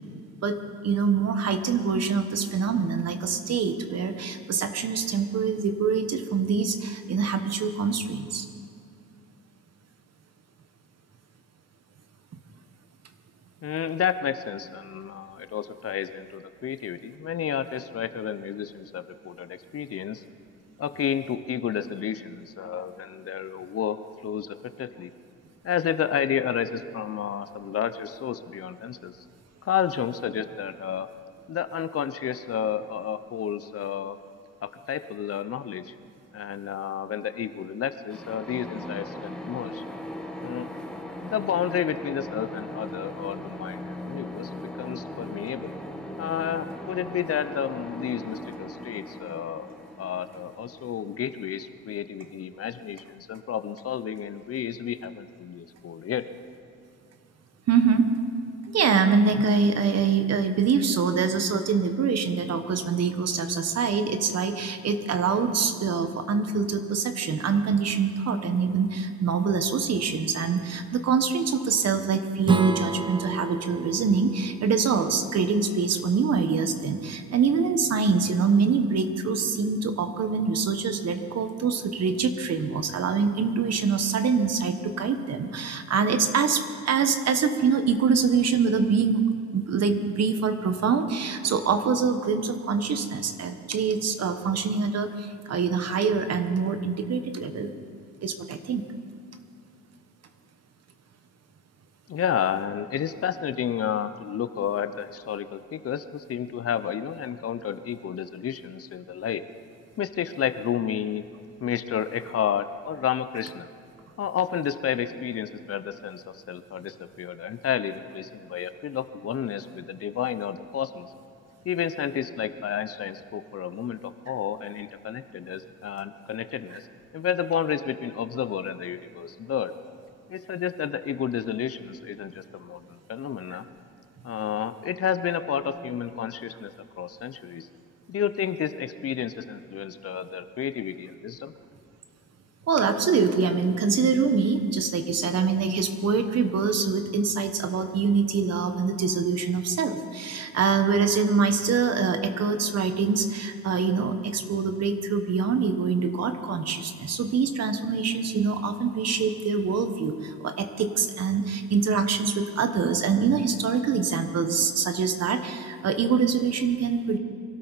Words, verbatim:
but you know more heightened version of this phenomenon, like a state where perception is temporarily liberated from these you know habitual constraints. Mm, that makes sense, and uh, it also ties into the creativity. Many artists, writers, and musicians have reported experience akin to ego dissolutions uh, when their work flows effortlessly, as if the idea arises from uh, some larger source beyond themselves. Carl Jung suggests that uh, the unconscious uh, uh, holds uh, archetypal uh, knowledge, and uh, when the ego relaxes, uh, these insights can emerge. Mm, the boundary between the self and other, or the mind and universe, becomes permeable. Uh, could it be that um, these mystical states uh, are uh, also gateways to creativity, imaginations, and problem solving in ways we haven't fully explored yet? Yeah, I mean, like I, I, I, I believe so. There's a certain liberation that occurs when the ego steps aside. It's like it allows uh, for unfiltered perception, unconditioned thought, and even novel associations. And the constraints of the self, like fear, judgment, or habitual reasoning, it dissolves, creating space for new ideas. Then, and even in science, you know, many breakthroughs seem to occur when researchers let go of those rigid frameworks, allowing intuition or sudden insight to guide them. And it's as as as if you know ego dissolution, whether being like brief or profound, so offers a glimpse of consciousness. Actually, it's uh, functioning at a uh, you know higher and more integrated level, is what I think. Yeah, and it is fascinating uh, to look uh, at the historical figures who seem to have, uh, you know, encountered ego dissolutions in their life. Mystics like Rumi, Mister Eckhart, or Ramakrishna uh, often describe experiences where the sense of self had disappeared entirely, replaced by a feel of oneness with the divine or the cosmos. Even scientists like Einstein spoke for a moment of awe and interconnectedness, and connectedness, where the boundaries between observer and the universe blurred. It suggests that the ego dissolution isn't just a modern phenomenon. Uh, it has been a part of human consciousness across centuries. Do you think these experiences influenced uh, their creativity and wisdom? Well, absolutely. I mean, consider Rumi, just like you said. I mean, like his poetry bursts with insights about unity, love, and the dissolution of self. Uh, whereas in Meister uh, Eckart's writings, uh, you know, explore the breakthrough beyond ego into God consciousness. So these transformations, you know, often reshape their worldview or ethics and interactions with others. And you know, historical examples suggest that uh, ego dissolution can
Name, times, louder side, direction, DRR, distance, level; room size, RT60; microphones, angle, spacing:
voice 1, 0.8-8.4 57.7-58.1 58.7-89.2 89.5-97.7 98.2-98.9 142.7-167.2, right 5 dB, 55° right, 8 dB, 1.3 m, -25 dB
voice 2, 13.6-20.2 20.8-24.0 24.2-25.1 25.6-29.1 29.6-31.1 31.5-34.2 34.6-35.9 36.3-39.8 40.4-40.7 41.2-44.5 44.8-45.7 46.2-49.7 50.0-56.2 102.1-109.4 110.0-111.2 111.6-113.7 114.2-121.1 121.6-126.9 127.1-129.7 130.3-133.7 134.2-137.7 138.1-141.5, left 9 dB, 50° left, 12 dB, 0.7 m, -31 dB
sound 1, 38.1-51.8, left 1 dB, ahead, 1.3 m, -39 dB
Strum, 72.4-77.6, right 3 dB, 15° right, 0.6 m, -31 dB
23.5 x 12.5 x 4.1 m, 2.5 s
cardioid pair, 90°, 30 cm